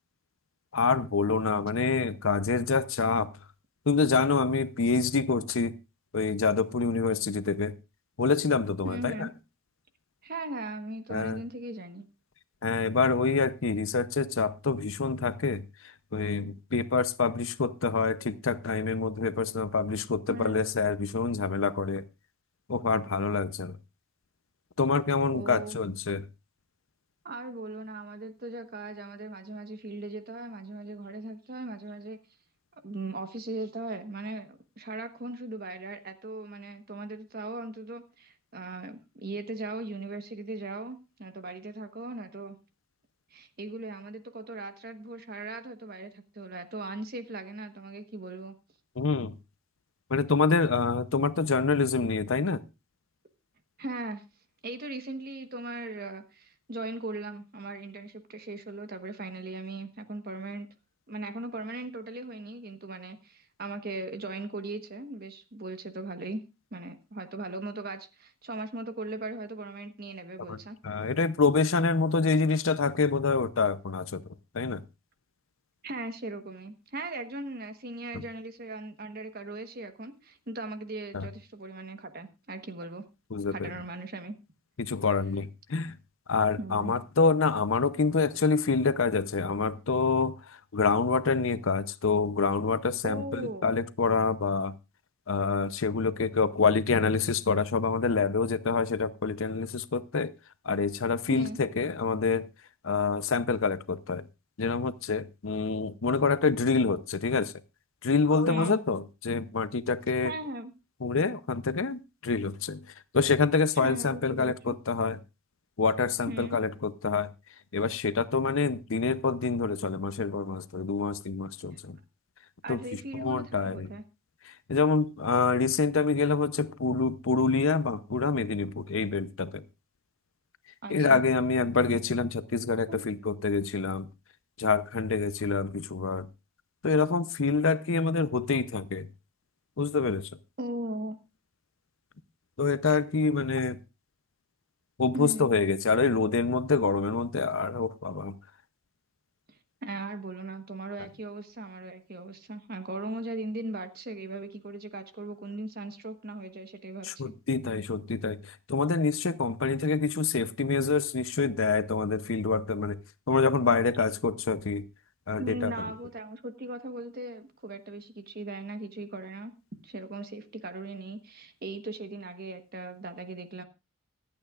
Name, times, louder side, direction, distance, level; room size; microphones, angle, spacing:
voice 1, 0.7-3.3 3.9-5.7 6.1-7.7 8.2-9.3 11.1-11.4 12.6-22.0 22.7-23.8 24.8-26.2 49.0-49.4 50.1-52.6 70.5-70.6 70.8-74.2 74.5-74.8 78.1-78.2 81.1-81.3 83.3-83.7 84.8-86.0 86.3-94.7 95.3-100.3 100.6-102.5 102.8-104.3 104.6-107.5 108.0-110.3 111.0-112.9 113.1-115.2 115.8-117.3 117.7-122.0 122.7-123.9 124.4-129.6 130.9-134.1 134.6-136.3 136.8-139.1 139.8-140.3 142.6-143.8 145.0-148.4 157.0-163.0 163.3-164.8 165.3-165.7, left 4 dB, 60° left, 0.7 m, -27 dB
voice 2, 8.8-9.3 10.2-12.1 20.3-20.7 25.3-25.8 27.2-32.2 32.8-42.6 43.3-48.5 53.8-54.2 54.6-60.7 61.1-66.4 66.7-70.8 75.8-83.0 83.5-84.3 86.6-86.9 93.0-93.7 101.3-101.6 108.5-108.8 110.2-110.7 113.8-114.7 116.3-116.6 122.6-124.0 130.8-131.2 132.9-133.0 140.6-141.2 145.1-145.5 149.5-157.3 165.4-169.5 169.8-173.6, right 2 dB, 45° right, 1.2 m, -38 dB
25.0 x 8.8 x 2.4 m
head